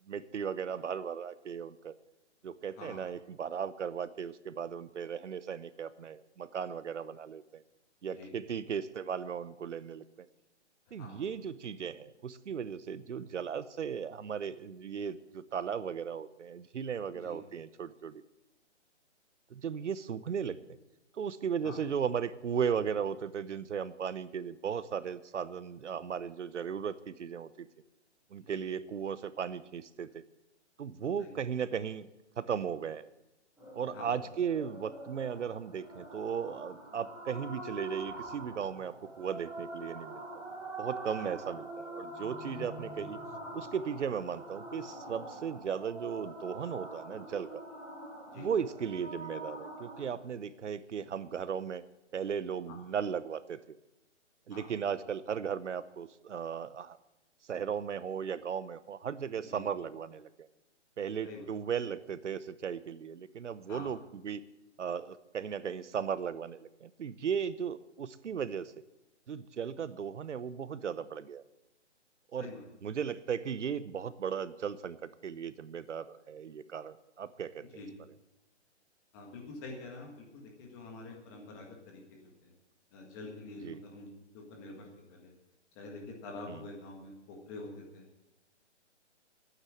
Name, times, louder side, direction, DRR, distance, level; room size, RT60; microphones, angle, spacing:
voice 1, 0.1-1.9 2.4-7.6 8.0-10.3 10.9-18.2 19.5-20.6 21.1-27.7 28.3-30.2 30.8-32.1 32.4-33.1 33.7-40.2 40.8-43.2 43.5-47.6 48.4-51.8 52.1-53.8 54.5-57.0 57.5-60.5 61.0-64.4 64.8-68.7 69.3-71.4 72.3-72.5 72.8-77.6 83.6-83.8 86.5-86.6, right 7 dB, 80° right, 16 dB, 0.9 m, -36 dB
voice 2, 2.8-3.1 8.1-8.3 10.9-11.3 17.1-17.4 21.6-21.8 28.4-28.6 31.2-31.3 33.9-34.1 41.2-41.3 48.3-48.5 52.7-52.8 54.5-54.7 59.5-59.7 61.2-61.5 63.7-64.0 72.4-72.7 77.6-77.9 79.1-82.5 82.9-84.1 84.3-85.3 85.7-88.0, left 2 dB, 15° left, 1 dB, 1.6 m, -47 dB
sound 1, 33.6-50.1, right 2 dB, 5° right, 2.6 m, -45 dB
11.0 x 9.0 x 8.6 m, 0.94 s
hypercardioid pair, 170°, 35 cm